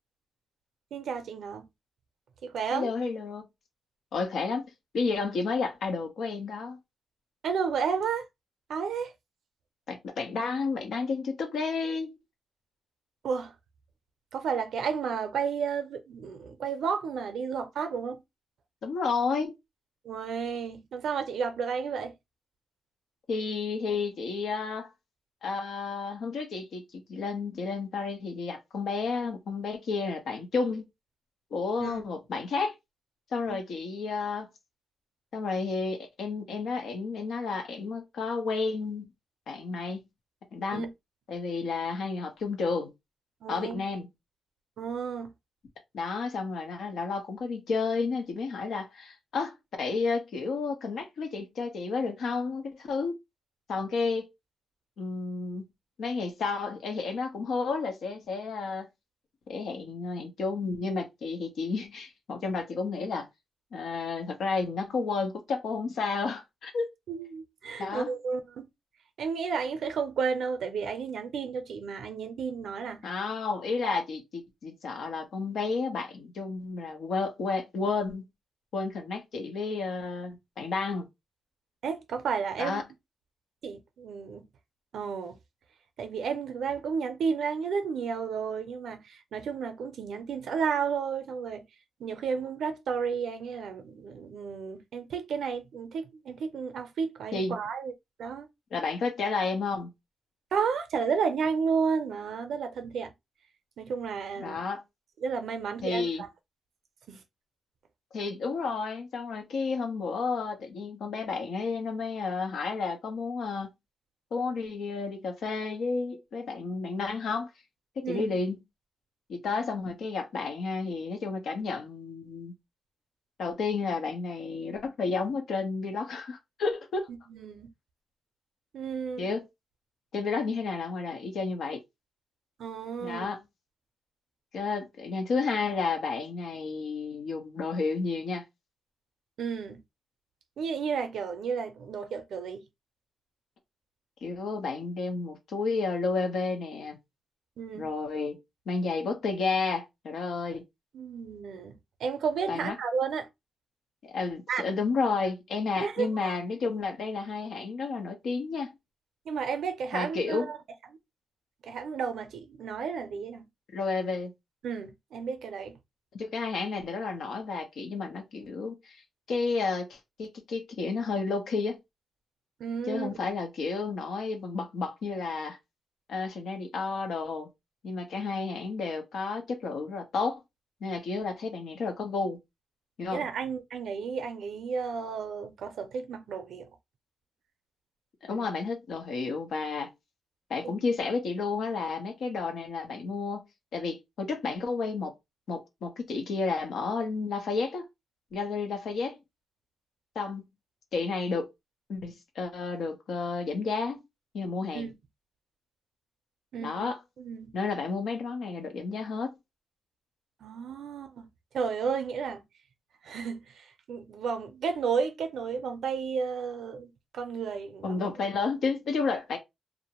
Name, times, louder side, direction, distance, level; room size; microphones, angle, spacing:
voice 1, 0.9-1.7 2.4-2.9 7.4-8.3 8.7-9.1 13.2-13.5 14.3-18.2 20.0-22.1 31.8-32.0 33.5-33.6 40.7-40.9 43.4-43.8 44.8-45.3 67.1-68.7 69.2-73.1 81.8-82.8 83.6-84.5 84.9-85.4 86.0-91.7 92.0-97.9 98.2-98.5 100.5-103.1 103.8-104.6 105.2-106.3 107.1-107.2 118.0-118.4 127.1-127.7 128.7-129.3 132.6-133.3 139.4-139.8 140.6-142.7 147.6-147.9 150.9-153.3 154.5-154.6 155.8-156.4 159.3-160.6 161.6-163.5 164.6-165.8 172.6-173.2 183.1-186.7 188.3-188.5 190.6-190.7 204.7-204.9 206.5-206.9 207.2-207.5 210.4-211.3 211.5-212.4 213.0-218.1, right 6 dB, 85° right, 0.5 m, -32 dB
voice 2, 2.7-3.4 4.1-6.8 9.9-12.2 18.8-19.5 23.3-24.9 25.4-30.8 31.5-32.7 33.3-34.5 35.3-39.0 39.5-40.1 40.5-40.9 41.3-42.9 43.5-44.1 45.9-53.2 53.7-54.3 55.0-55.7 56.0-58.9 59.5-63.3 63.7-66.9 67.8-68.1 73.0-78.3 78.7-81.1 82.6-82.9 97.3-97.6 98.7-99.9 104.4-104.8 105.8-106.2 108.1-113.7 114.3-117.5 118.0-118.6 119.3-122.5 123.4-127.1 129.2-129.4 130.1-131.8 133.0-133.4 134.5-138.4 144.2-147.0 147.7-148.4 148.7-150.6 152.5-152.8 154.0-158.7 159.9-160.5 163.7-164.3 166.1-169.0 169.3-171.8 172.9-175.6 176.1-177.5 177.8-180.4 180.8-182.4 183.0-183.2 188.2-189.9 190.5-193.4 193.7-195.1 195.5-197.8 198.3-199.2 200.1-200.5 200.9-201.5 201.9-204.0 204.3-204.9 206.6-207.0 207.5-209.3 217.8-219.4, left 4 dB, 85° left, 0.8 m, -31 dB
2.5 x 2.1 x 2.9 m
wide cardioid pair, 130°, 0 cm